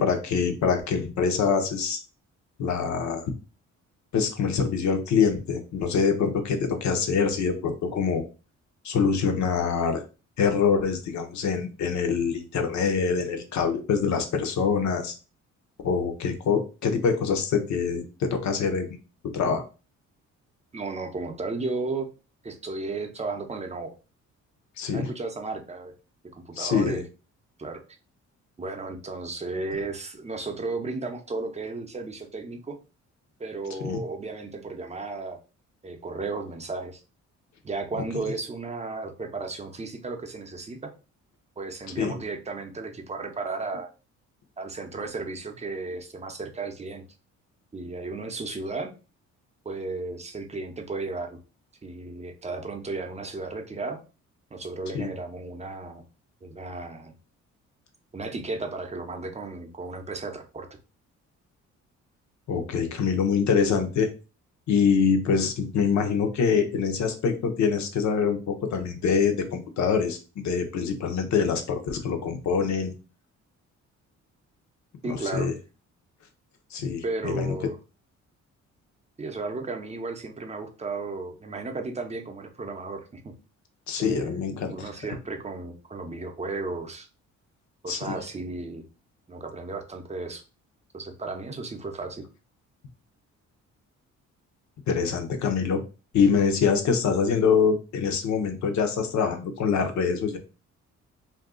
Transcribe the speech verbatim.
para qué, para qué empresa haces la, pues como el servicio al cliente. No sé de pronto qué te toque hacer, si de pronto como solucionar errores, digamos, en, en el internet, en el cable, pues de las personas, o qué, co- qué tipo de cosas te, te, te toca hacer en tu trabajo. No, no, como tal, yo estoy eh, trabajando con Lenovo. ¿Has Sí, escuchado esa marca de, de computadores? sí, claro. Bueno, entonces nosotros brindamos todo lo que es el servicio técnico, pero Sí, obviamente por llamada, eh, correos, mensajes. Ya ok, cuando es una reparación física lo que se necesita, pues enviamos sí, directamente el equipo a reparar a- al centro de servicio que esté más cerca del cliente. Y hay uno en su ciudad, pues el cliente puede llevarlo. Si está de pronto ya en una ciudad retirada, nosotros le sí, generamos una, una, una etiqueta para que lo mande con, con una empresa de transporte. ok, Camilo, muy interesante. Y pues me imagino que en ese aspecto tienes que saber un poco también de, de computadores, de principalmente de las partes que lo componen, Sí, no claro, sé, sí, me imagino que pero sí, eso es algo que a mí igual siempre me ha gustado. Me imagino que a ti también, como eres programador. sí, a mí me Eh, encanta. uno siempre con, con los videojuegos, cosas Sí, así, como que aprende bastante de eso. Entonces, para mí eso sí fue fácil. interesante, Camilo. Y me decías que estás haciendo, en este momento ya estás trabajando con las redes sociales.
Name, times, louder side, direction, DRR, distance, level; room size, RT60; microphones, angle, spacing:
voice 1, 0.0-2.0 2.6-3.3 4.1-8.2 8.8-10.0 10.4-15.2 15.8-18.9 19.2-19.6 24.8-25.1 26.6-27.0 33.8-34.0 42.0-42.1 54.9-55.1 62.5-64.1 64.7-72.9 75.1-75.5 76.7-77.6 83.9-84.9 87.9-88.1 94.9-95.8 96.1-100.4, left 6 dB, 70° left, 6 dB, 0.8 m, -25 dB
voice 2, 20.7-22.1 22.4-23.9 24.9-25.9 26.3-27.0 27.6-27.8 28.6-32.8 33.4-35.4 35.8-37.0 37.6-40.9 41.6-43.9 44.6-47.0 47.7-48.9 49.6-51.4 51.8-54.0 54.5-56.1 56.4-57.2 58.1-60.7 75.0-75.5 77.0-77.8 79.2-83.3 84.0-84.4 84.7-87.1 87.8-88.8 89.3-90.4 90.9-92.2, right 3 dB, 20° right, 4 dB, 0.7 m, -34 dB
2.6 x 2.3 x 3.6 m, 0.33 s
cardioid pair, 90°, 30 cm